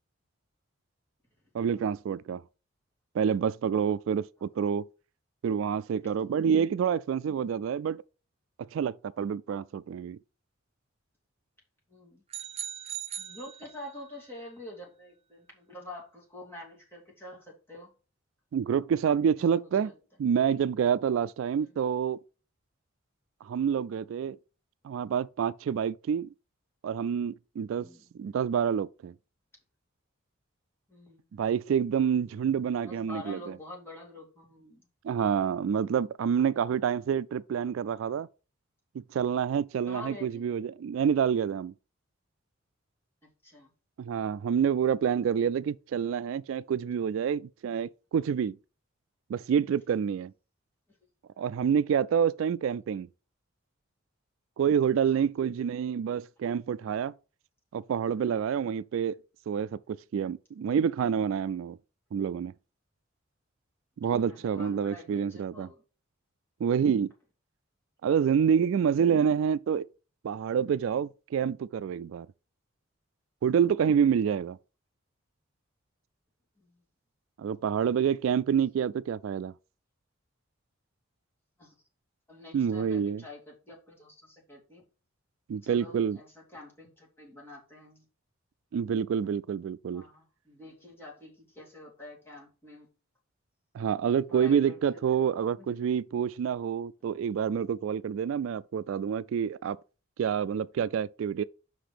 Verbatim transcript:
Public transport का। पहले बस पकड़ो, फिर उस उतरो, फिर वहां से करो, बट ये है कि थोड़ा एक्सपेंसिव हो जाता है, बट अच्छा लगता है पब्लिक ट्रांसपोर्ट में भी। ग्रुप के साथ हो तो शेयर भी हो जाता है एक्सपेंस, मतलब आप उसको मैनेज करके चल सकते हो। ग्रुप के साथ भी अच्छा तो लगता मुझे है। लगता है। मैं जब गया था लास्ट टाइम तो हम लोग गए थे, हमारे पास पांच छह बाइक थी, और हम दस हम्म। दस बारह लोग थे। हम्म। बाइक से एकदम झुंड बना के दस हम बारह निकले थे। लोग बहुत बड़ा ग्रुप। हम। हाँ, मतलब हमने काफी टाइम से ट्रिप प्लान कर रखा था कि चलना है चलना कहाँ है, गए कुछ थे? भी हो जाए। नैनीताल गए थे हम। अच्छा। हाँ, हमने पूरा प्लान कर लिया था कि चलना है चाहे कुछ भी हो जाए, चाहे कुछ भी, बस ये ट्रिप करनी है। और हमने किया था उस टाइम कैंपिंग। कोई होटल नहीं, कुछ नहीं, बस कैंप उठाया और पहाड़ों पे लगाया, वहीं पे सोए, सब कुछ किया। वहीं पे खाना बनाया हम लोग हम लोगों ने। बहुत अरे अच्छा वाह, मतलब बड़ा एक्सपीरियंस एडवेंचर रहा था। हुआ। वही, अगर जिंदगी के मजे लेने हैं तो पहाड़ों पे जाओ, कैंप करो एक बार। होटल तो कहीं भी मिल जाएगा। अगर पहाड़ों पे गए कैंप नहीं किया तो क्या फायदा। हाँ, अब नेक्स्ट हम्म, टाइम मैं वही भी है। ट्राई करती हूँ, अपने दोस्तों से कहती हूँ कि चलो बिल्कुल ऐसा कैंपिंग ट्रिप एक बनाते हैं। बिल्कुल बिल्कुल बिल्कुल। वहाँ देखे जाके कि कैसे होता है कैंप में। हाँ, अगर कोई थोड़ा भी दिक्कत एडवेंचर हो, करके अगर कुछ भी पूछना हो, तो एक बार मेरे को कॉल कर देना, मैं आपको बता दूंगा कि आप क्या, मतलब क्या क्या एक्टिविटी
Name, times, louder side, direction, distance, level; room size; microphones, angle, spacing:
voice 1, 1.5-2.4 3.1-4.8 5.4-8.0 8.7-10.2 18.5-19.9 20.2-22.2 23.4-24.4 24.8-26.3 26.8-27.9 28.2-29.1 31.3-33.6 35.0-38.3 38.9-41.7 44.0-48.6 49.3-50.3 51.4-53.1 54.6-57.1 57.7-59.2 59.5-61.8 62.1-62.5 64.0-65.7 66.6-67.1 68.0-69.9 70.2-72.3 73.4-74.6 77.4-79.5 82.5-83.2 85.5-86.2 88.7-90.0 93.7-99.8 100.2-101.4, right 7 dB, 75° right, 0.3 m, -27 dB
voice 2, 11.9-12.2 13.2-17.9 19.4-19.9 21.5-21.8 27.8-28.1 30.9-31.2 32.8-34.9 39.8-40.4 43.4-43.7 55.1-55.2 64.3-65.8 76.6-76.8 81.6-81.7 82.3-84.8 85.6-88.0 89.9-92.9 94.3-95.3 95.6-95.8, left 1 dB, 10° left, 2.8 m, -47 dB
sound 1, 12.3-14.1, right 9 dB, 30° right, 0.6 m, -39 dB
5.8 x 5.1 x 5.7 m
head